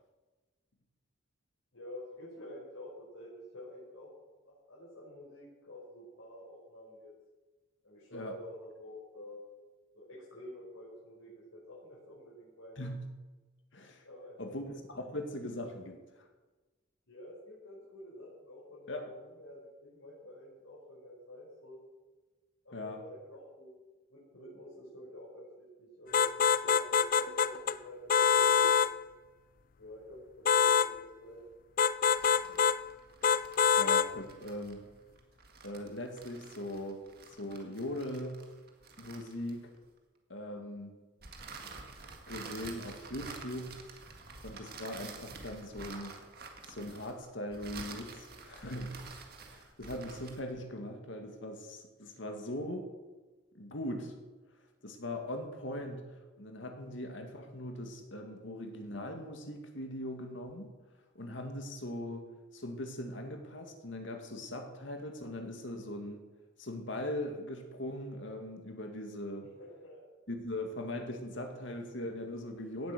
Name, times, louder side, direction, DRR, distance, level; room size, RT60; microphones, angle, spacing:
voice 1, 1.7-4.1 4.4-7.1 7.8-9.4 9.9-12.8 14.0-14.5 17.1-21.8 22.6-23.7 24.1-28.7 29.8-31.4 32.5-32.6 69.4-70.0, left 1 dB, 90° left, -8 dB, 5.6 m, -49 dB
voice 2, 12.8-13.1 13.7-14.0 14.4-16.3 18.9-19.1 22.7-23.1 33.8-34.8 35.6-37.0 37.4-38.5 39.0-39.7 40.3-41.0 42.3-43.8 44.4-46.2 46.6-49.1 49.4-52.9 53.5-54.2 54.8-60.8 61.1-66.3 66.6-69.5 70.3-72.9, left 1 dB, 65° left, 4 dB, 2.3 m, -40 dB
sound 1, 26.1-27.8 28.1-28.9 30.4-30.9 31.8-32.8 33.2-34.1, left 6 dB, 45° left, 0.4 m, -25 dB
sound 2, 32.1-39.9 41.2-50.5, right 4 dB, 50° right, 1.9 m, -49 dB
17.0 x 8.2 x 6.9 m, 1.2 s
head